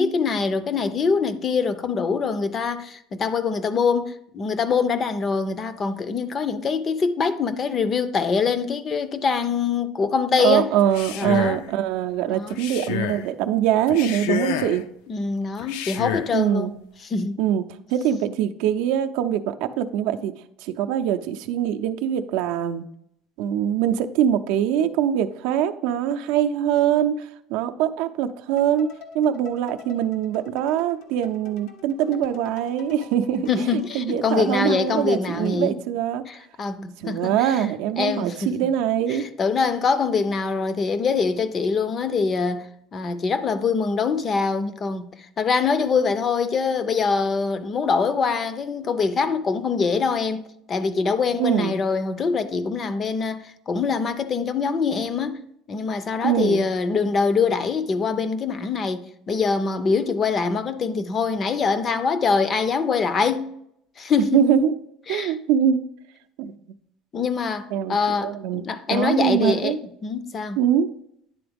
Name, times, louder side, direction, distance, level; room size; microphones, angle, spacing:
voice 1, 0.0-10.7 11.1-11.6 12.3-12.6 15.1-16.7 17.1-17.4 33.5-35.8 36.3-37.6 38.0-38.7 39.1-45.1 45.4-50.4 50.7-55.4 55.7-63.5 64.0-64.5 65.1-65.4 67.1-69.8 70.0-70.6, left 5 dB, 25° left, 0.4 m, -24 dB
voice 2, 10.4-14.8 16.3-16.7 17.4-17.6 17.9-20.3 20.6-22.8 23.4-28.9 29.1-36.2 37.0-39.3 51.4-51.8 56.2-56.6 64.3-64.7 65.1-65.8 66.4-66.5 67.7-68.0 68.2-68.6 68.9-69.8 70.6-70.9, right 9 dB, 70° right, 0.5 m, -23 dB
Male speech man speaking, 10.8-11.7 12.5-13.3 13.9-14.8 15.6-16.4, left 9 dB, 85° left, 0.4 m, -29 dB
sound 1, 28.6-35.7, left 5 dB, 70° left, 0.9 m, -45 dB
9.8 x 3.9 x 3.4 m
cardioid pair, 170°, 0 cm